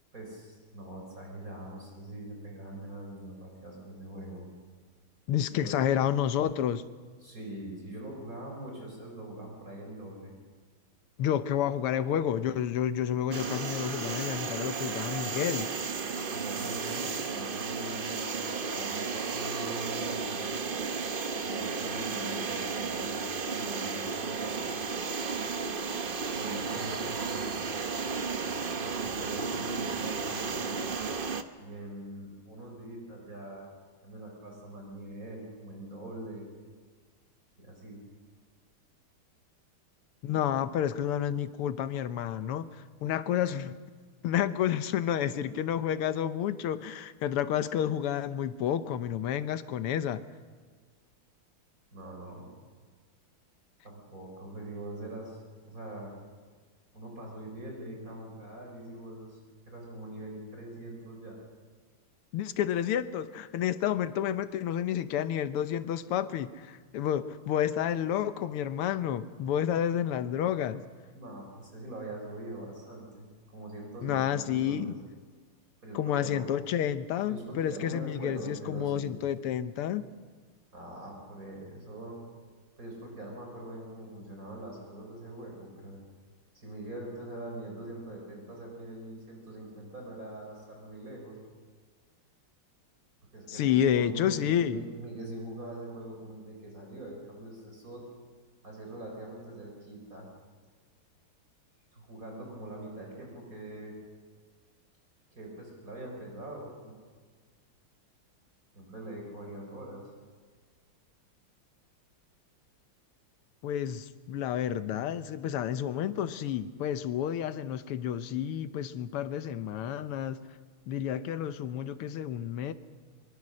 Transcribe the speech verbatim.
Pues no, exagerado, usted sí se pega menos de una partida con ese juego. Dice que Yo lo, exagerados nosotros. sí, si yo lo jugaba mucho, ustedes lo jugaban por ahí el doble. Yo que voy a jugar el juego. Yo, yo, yo ese juego yo casi no lo jugaba ni la mitad de lo que jugaba Miguel. Por eso, por eso le digo que actualmente eh, casi nadie juega ese, ese juego. Y pues y en unos días ya, ya me sacó hasta más nivel, como el doble, y así. No, pero es que eso no es mi culpa, mi hermano. Una cosa es, una cosa es uno decir que no juegas o mucho, y otra cosa es que juegas muy poco. A mí no me vengas con esa. No, no, tampoco, pues si vos eras, o sea, uno pasó el nivel de a jugar y si vos eras como nivel trescientos ya. Dice que trescientos. En este momento me meto y no soy ni siquiera nivel doscientos, papi. Eh, Vos, vos estás loco, mi hermano. Vos estás en las drogas. No, usted sí lo había subido bastante, como ciento Nada, cincuenta más o menos. sí, Pues yo como a ciento creo, ochenta, pues pero porque es que ese algunos Miguel sí juegos es como eran, ciento setenta. ah, por eso, pues porque ya no me acuerdo bien cómo funcionaban las cosas de ese juego, pero si Miguel entonces era nivel doscientos setenta, ser nivel ciento cincuenta no era estar muy lejos, porque es que Sí, de Miguel, hecho, Miguel, sí. Miguel sí jugaba ese juego como desde que salió, en cambio usted estuvo así relativamente cerquita, jugando como la mitad del tiempo que, que pues que lo había empezado, y siempre le cogían horas. Pues la verdad es que pues, ah, en su momento sí, pues hubo días en los que yo sí, pues un par de semanas, diría que a lo sumo yo que sé, un mes,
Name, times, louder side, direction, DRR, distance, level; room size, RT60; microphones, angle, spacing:
voice 1, 0.1-4.5 5.6-5.7 7.2-10.3 16.1-18.2 18.6-20.4 21.4-24.6 26.2-27.6 28.8-30.9 31.6-33.7 34.0-36.4 37.6-38.0 51.9-52.5 53.8-55.4 55.6-56.1 56.9-59.4 59.7-61.4 71.1-73.3 73.5-74.9 75.8-76.8 77.2-79.2 80.7-82.2 82.8-86.0 86.5-91.4 93.3-98.0 98.6-100.3 101.9-104.0 105.3-106.9 108.7-110.0, right 1 dB, 40° right, 0 dB, 4.8 m, -43 dB
voice 2, 5.3-6.8 11.2-15.7 40.2-43.8 44.2-50.2 62.3-70.8 74.0-74.9 76.0-80.1 93.5-94.9 113.6-120.4 120.9-122.7, left 10 dB, 90° left, 13 dB, 1.8 m, -30 dB
sound 1, 13.3-31.4, right 5 dB, 65° right, 0.5 m, -33 dB
24.0 x 23.0 x 6.4 m, 1.5 s
omnidirectional pair, 2.4 m